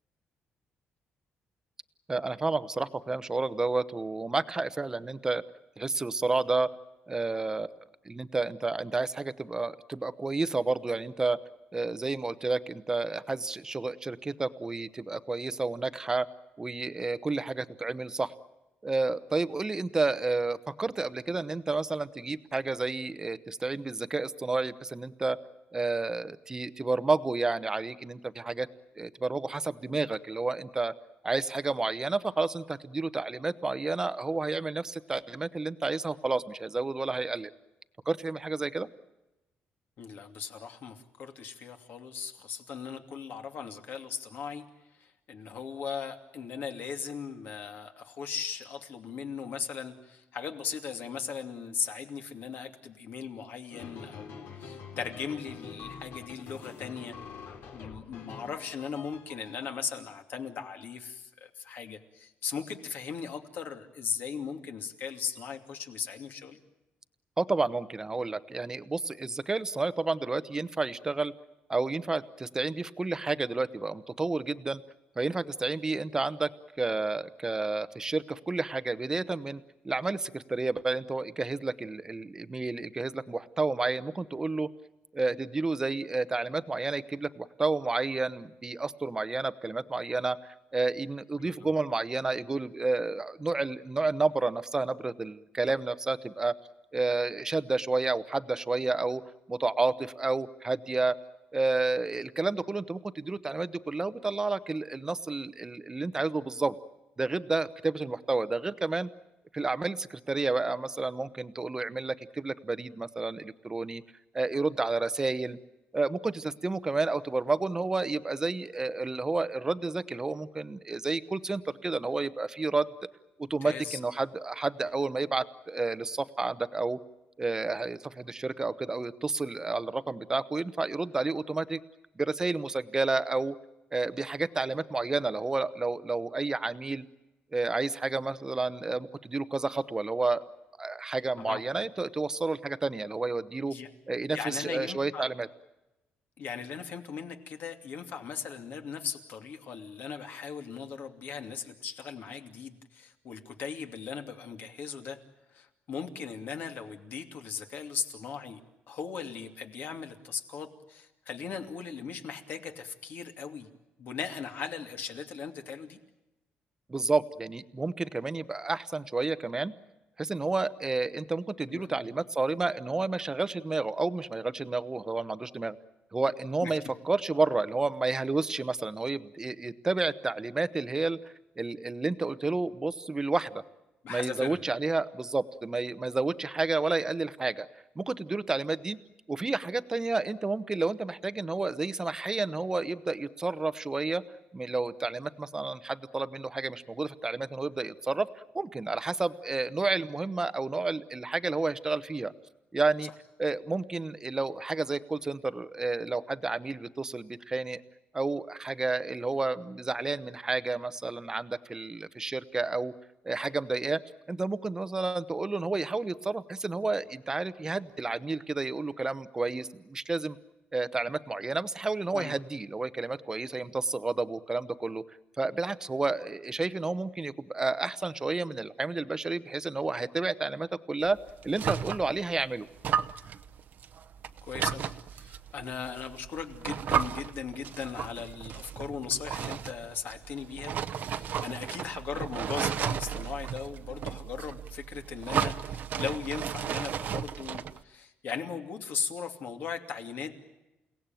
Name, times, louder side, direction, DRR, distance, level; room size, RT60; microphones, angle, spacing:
voice 1, 2.1-5.4 5.8-6.7 7.1-7.8 8.0-11.4 11.7-16.3 16.6-18.3 18.8-25.4 25.7-28.7 29.0-30.9 31.2-37.5 38.1-38.9 67.4-71.3 71.7-74.8 75.2-76.5 76.8-84.7 85.1-96.5 96.9-99.2 99.5-101.1 101.5-106.8 107.2-109.1 109.5-114.0 114.3-115.6 115.9-122.9 123.4-127.0 127.4-131.8 132.2-133.5 133.9-137.0 137.5-140.4 140.8-143.8 144.1-145.5 166.9-169.7 170.2-175.8 176.1-183.6 184.1-187.7 188.0-189.0 189.3-194.2 194.5-198.3 198.5-202.3 202.7-203.1 203.4-207.8 208.1-212.9 213.2-214.0 214.3-220.4 220.7-225.0 225.4-231.2 231.4-232.7, right 3 dB, 15° right, 14 dB, 0.9 m, -30 dB
voice 2, 40.0-44.6 44.9-57.2 57.7-66.6 91.4-91.7 123.6-124.0 141.4-141.6 143.7-143.9 144.3-145.3 146.4-155.2 155.5-158.6 158.9-163.7 164.0-166.0 171.7-172.1 176.6-176.7 184.0-184.6 222.1-222.3 234.4-250.3, left 6 dB, 60° left, 5 dB, 2.7 m, -38 dB
sound 1, 53.7-59.7, left 6 dB, 75° left, 3.7 m, -45 dB
sound 2, 231.0-232.3 232.8-247.8, right 8 dB, 50° right, 0.9 m, -34 dB
29.5 x 18.0 x 9.2 m, 1.0 s
cardioid pair, 155°, 4 cm